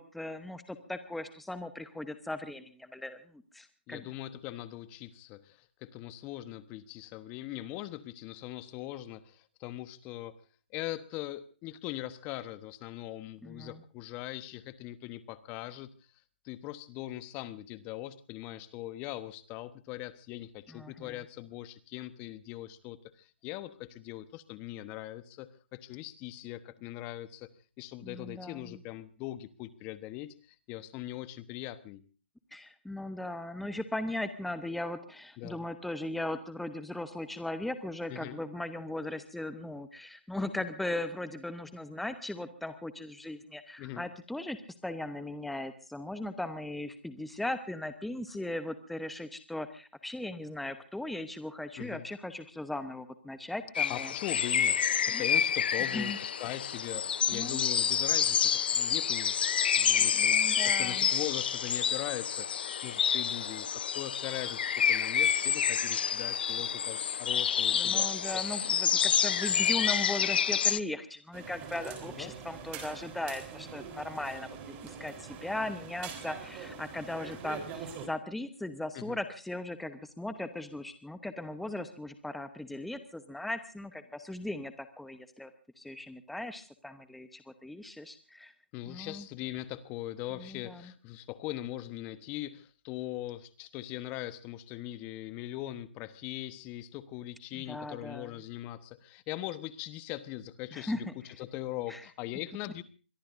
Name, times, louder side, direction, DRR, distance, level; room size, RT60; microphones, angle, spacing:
voice 1, 0.0-3.2 3.5-4.0 13.4-13.8 20.7-21.2 28.0-28.8 32.5-44.6 44.8-54.1 55.1-55.2 55.9-56.2 57.3-57.7 60.0-61.1 67.7-85.5 85.8-88.5 88.9-89.2 90.4-90.9 97.5-98.3 100.7-101.1 101.9-102.0, left 1 dB, ahead, 10 dB, 1.0 m, -38 dB
voice 2, 3.9-10.4 10.7-15.9 16.4-27.5 27.8-32.0 35.4-35.7 38.1-38.4 43.8-44.1 51.8-52.1 53.9-59.4 59.8-68.1 72.1-72.3 78.9-79.2 88.7-101.1 101.4-102.8, left 15 dB, 25° left, 14 dB, 1.1 m, -41 dB
sound 1, 53.7-70.8, left 8 dB, 60° left, 0.8 m, -28 dB
sound 2, 71.3-78.1, right 6 dB, 25° right, 4.0 m, -44 dB
24.0 x 22.5 x 2.6 m, 0.36 s
hypercardioid pair, 145°, 6 cm